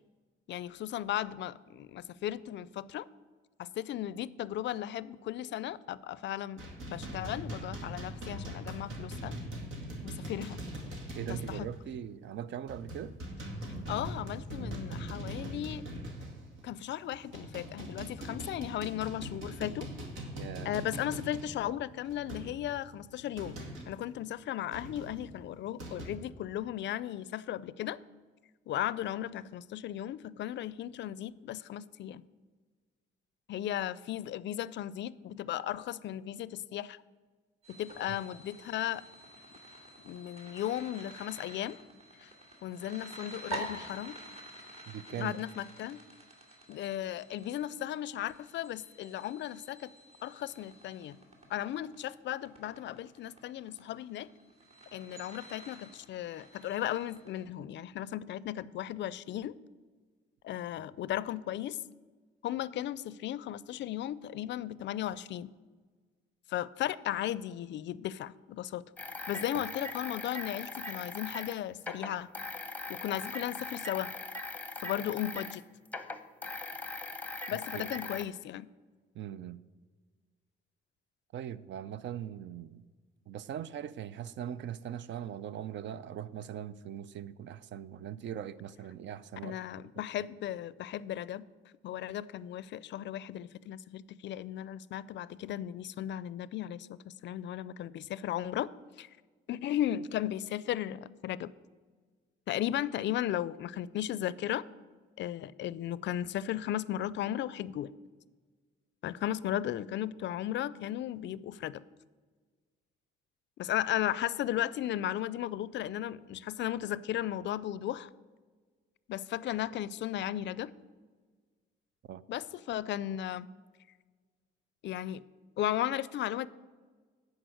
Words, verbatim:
يعني خصوصا بعد ما ما سافرت من فترة، حسيت ان دي التجربة اللي احب كل سنة ابقى فعلا بشتغل وبضغط على نفسي عشان اجمع فلوسها واسافرها. ايه ده، انت تستحق. جربتي عملتي عمرة قبل كده؟ اه عملت من حوالي، كان في شهر واحد اللي فات، احنا دلوقتي في خمسة، يعني حوالي من اربع شهور فاتوا. آه يا بس انا ما سافرتش عمرة كاملة اللي هي خمستاشر يوم. انا كنت مسافرة مع اهلي، واهلي كانوا اوريدي كلهم يعني سافروا قبل كده وقعدوا العمرة بتاعت خمستاشر يوم، فكانوا رايحين ترانزيت بس خمس ايام. هي فيز فيزا ترانزيت بتبقى ارخص من فيزا السياحة، بتبقى مدتها من يوم لخمس ايام. ونزلنا في فندق قريب من الحرم، دي بكام قعدنا في بقى؟ مكة. آه، الفيزا نفسها مش عارفة، بس العمرة نفسها كانت أرخص من التانية. أنا عموما اكتشفت بعد بعد ما قابلت ناس تانية من صحابي هناك إن العمرة بتاعتنا ما كانتش كانت قريبة قوي من منهم. يعني احنا مثلا بتاعتنا كانت واحد وعشرين، آه وده رقم كويس. هما كانوا مسافرين خمستاشر يوم تقريبا ب تمانية وعشرين، ففرق عادي ي- يدفع ببساطة. بس زي ما قلت لك، هو الموضوع إن عيلتي كانوا عايزين حاجة سريعة، وكنا عايزين كلنا نسافر سوا، فبرضه اون بادجت. بس فده اوكي. كان كويس يعني. امم طيب عامة، بس أنا مش عارف، يعني حاسس إن أنا ممكن أستنى شوية على موضوع العمرة ده، أروح مثلا في موسم يكون أحسن، ولا أنت إيه رأيك؟ مثلا إيه أحسن وقت انا ممكن أسافر؟ بحب بحب رجب. هو رجب كان موافق شهر واحد اللي فات اللي انا سافرت فيه، لان انا سمعت بعد كده ان دي سنة عن النبي عليه الصلاة والسلام، ان هو لما كان بيسافر عمرة كان بيسافر في رجب. تقريبا تقريبا لو ما خانتنيش الذاكرة، آه، انه كان سافر خمس مرات عمرة وحج واحد. فالخمس مرات اللي كانوا بتوع عمرة كانوا بيبقوا في رجب. بس انا انا حاسة دلوقتي ان المعلومة دي مغلوطة، لان انا مش حاسة ان انا متذكرة الموضوع بوضوح، بس فاكرة انها كانت سنة يعني رجب. أه. بس فكان يعني، وعموما عرفت معلومة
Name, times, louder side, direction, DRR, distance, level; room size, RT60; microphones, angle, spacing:
voice 1, 0.5-3.1 3.6-6.6 6.9-9.3 10.0-10.6 11.5-11.7 13.7-15.9 16.6-19.9 20.6-23.6 23.9-28.0 28.7-32.2 33.5-37.0 37.7-39.0 40.0-41.8 42.2-42.3 42.6-44.2 45.1-46.0 46.7-49.9 50.2-51.2 51.5-54.3 54.9-59.6 60.4-61.8 62.4-65.5 66.5-68.8 69.3-72.3 72.9-74.1 74.8-75.6 77.5-78.7 89.4-91.5 91.8-98.7 99.0-99.1 99.5-101.5 102.5-104.6 105.2-107.9 109.0-111.8 113.6-118.1 119.1-120.7 122.3-123.5 124.8-125.2 125.6-126.5, left 12 dB, 65° left, 19 dB, 0.4 m, -36 dB
sound 1, 6.6-11.8 12.1-12.2 12.7-16.7 17.1-24.0 24.7-26.1, equal, 85° right, 2.1 m, -41 dB
voice 2, 11.2-13.1 20.3-20.7 44.9-45.3 60.8-60.9 69.5-69.7 77.7-78.2 79.1-79.6 81.3-82.8 83.3-89.6 90.0-90.1 122.1-122.2, right 10 dB, 65° right, 17 dB, 0.5 m, -41 dB
sound 2, 37.6-57.4, right 1 dB, 30° right, 2.5 m, -48 dB
sound 3, 69.0-75.6 75.9-78.3, left 2 dB, 10° left, 0.8 m, -40 dB
10.5 x 4.9 x 7.8 m, 1.5 s
cardioid pair, 90°, 20 cm